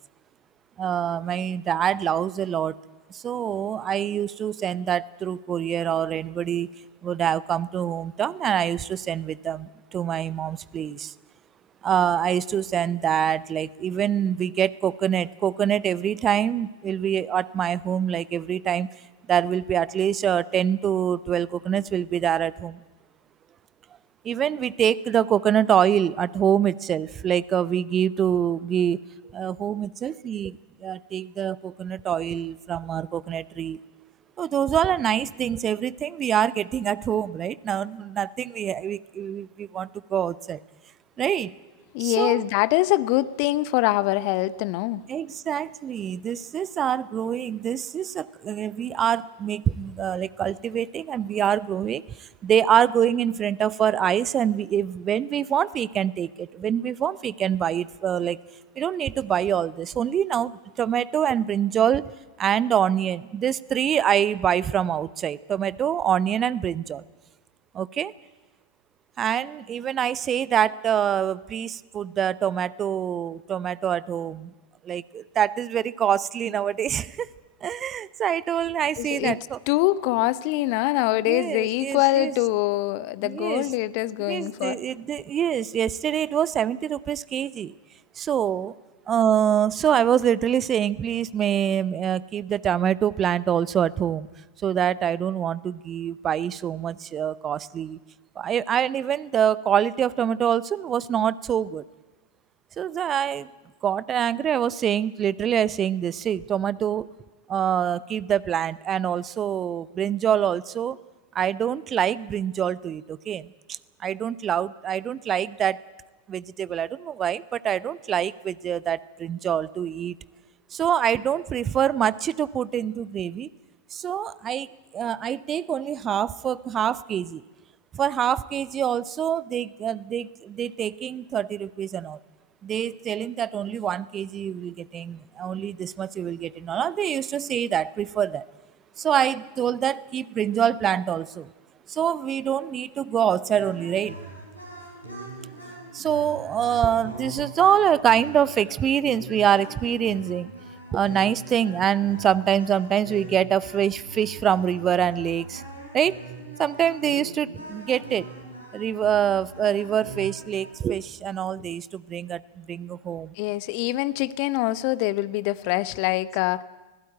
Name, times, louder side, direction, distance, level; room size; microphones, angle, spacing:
voice 1, 0.8-2.7 3.1-6.7 7.0-11.1 11.8-18.9 19.3-22.8 24.2-29.0 29.3-33.8 34.4-40.6 41.2-41.5 42.0-42.4 45.1-58.4 58.8-62.1 62.4-67.0 67.7-68.1 69.2-74.5 74.8-77.3 77.6-79.6 81.3-82.3 83.2-83.7 84.3-87.7 88.2-88.7 89.1-94.3 94.6-98.0 98.4-101.8 102.8-103.5 103.8-107.1 107.5-111.0 111.3-115.8 116.3-120.2 120.7-123.5 123.9-127.4 127.9-132.2 132.6-138.5 139.0-141.5 141.9-144.2 145.9-150.5 150.9-155.6 155.9-156.2 156.6-158.3 158.7-163.3, right 9 dB, 25° right, 0.7 m, -25 dB
voice 2, 41.9-45.0 79.0-79.4 79.7-84.8 161.6-161.7 163.4-166.6, left 17 dB, 45° left, 0.8 m, -24 dB
sound 1, 143.5-160.7, right 2 dB, 85° right, 6.1 m, -41 dB
25.0 x 16.0 x 9.1 m
figure-of-eight pair, 90°, 0 cm